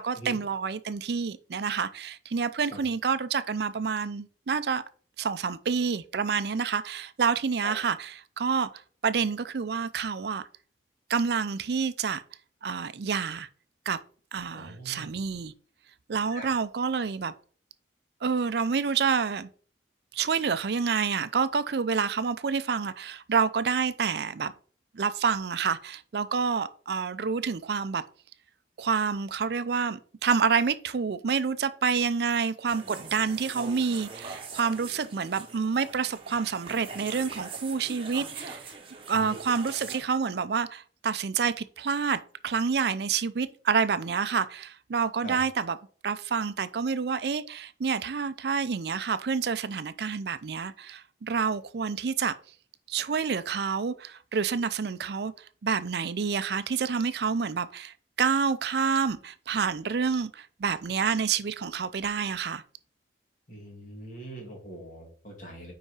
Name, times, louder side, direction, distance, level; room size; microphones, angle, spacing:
voice 1, 0.0-4.8 5.2-8.7 9.0-10.4 11.1-12.2 12.6-13.5 13.9-14.0 14.3-15.5 16.1-17.3 18.2-19.5 20.1-24.5 24.9-28.0 28.8-38.6 39.1-45.8 46.0-52.4 52.9-55.3 55.6-62.6, right 5 dB, 60° right, 0.4 m, -28 dB
voice 2, 14.5-15.1 16.3-16.5 39.1-39.4 45.2-45.4 63.5-65.7, right 1 dB, 45° left, 2.2 m, -42 dB
sound 1, 32.7-40.0, right 4 dB, 30° right, 1.0 m, -42 dB
5.3 x 4.8 x 4.8 m
head